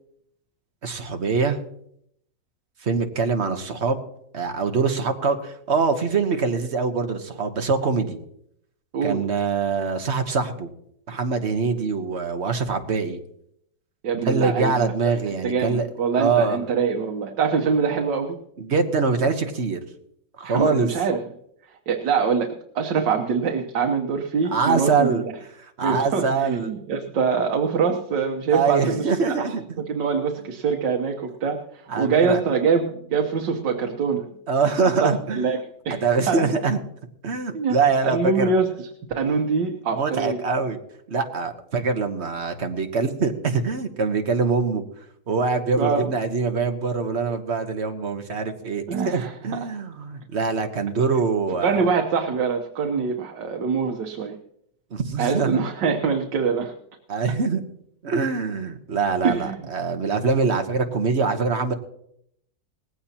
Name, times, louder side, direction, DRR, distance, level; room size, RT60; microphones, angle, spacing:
voice 1, 0.8-1.6 2.8-4.0 4.3-8.2 9.0-10.7 11.1-13.2 14.1-15.9 16.2-16.6 18.6-19.8 20.4-20.9 24.5-25.2 25.6-26.7 28.5-29.8 31.9-32.4 34.5-35.4 35.9-36.8 37.2-38.5 39.9-40.8 41.1-44.8 45.3-51.9 54.9-55.6 57.1-57.6 58.0-61.7, right 4 dB, 45° right, 6 dB, 1.2 m, -24 dB
voice 2, 14.0-14.9 15.4-18.4 20.4-21.2 21.9-25.2 25.8-29.4 29.8-34.3 35.0-35.6 35.9-36.5 37.5-37.8 38.0-38.9 39.2-40.4 45.8-46.1 48.9-49.7 51.6-54.4 55.2-56.7 59.2-59.7, right 5 dB, 80° right, 2 dB, 1.7 m, -24 dB
19.0 x 16.0 x 2.9 m, 0.74 s
omnidirectional pair, 1.9 m